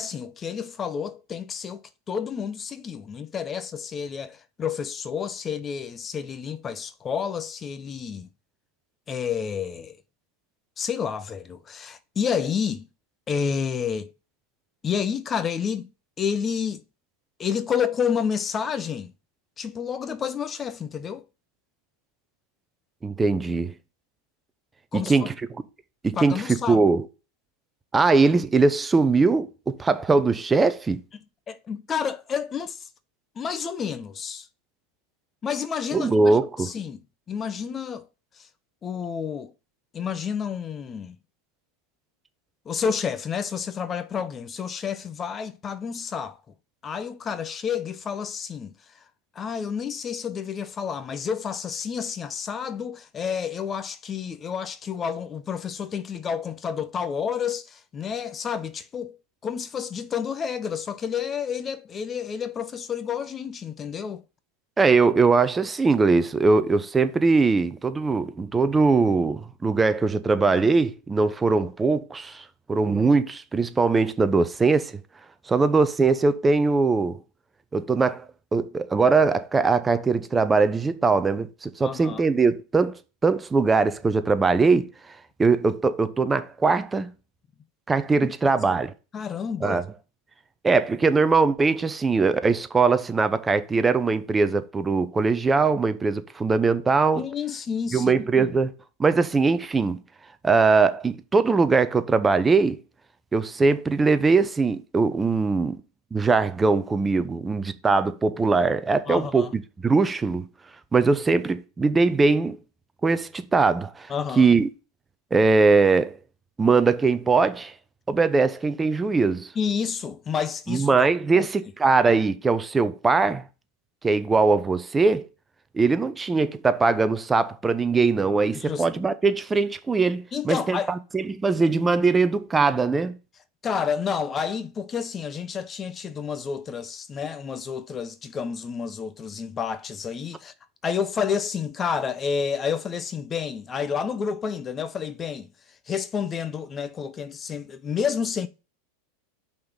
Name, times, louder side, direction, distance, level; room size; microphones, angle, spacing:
voice 1, 0.0-8.3 9.1-10.0 10.8-12.9 13.3-14.1 14.8-15.9 16.2-16.8 17.4-19.1 19.6-21.3 24.9-25.3 26.2-26.8 31.1-32.9 33.4-34.5 35.4-37.0 37.3-38.1 38.4-38.5 38.8-39.5 39.9-41.2 42.7-46.4 46.8-49.0 49.3-59.2 59.4-64.2 81.8-82.2 88.4-88.6 89.1-89.8 97.1-98.5 109.1-109.5 114.1-114.5 119.6-120.9 121.4-121.5 128.5-128.8 130.3-130.9 133.6-140.5 140.8-145.5 145.9-148.5, left 7 dB, 25° left, 0.6 m, -30 dB
voice 2, 23.0-23.7 24.9-25.3 26.0-27.0 27.9-31.0 35.9-36.7 64.8-74.9 75.5-77.2 77.7-78.2 78.5-82.9 83.2-84.9 85.4-87.1 87.9-88.9 89.6-89.8 90.6-97.3 97.9-98.7 99.0-100.0 100.4-102.8 103.3-105.8 106.1-110.4 110.9-112.6 113.0-114.7 115.3-116.2 116.6-117.7 118.1-119.5 120.7-123.4 124.0-125.3 125.7-133.1, right 4 dB, 15° right, 0.7 m, -21 dB
5.6 x 4.0 x 5.3 m
supercardioid pair, 120°, 0 cm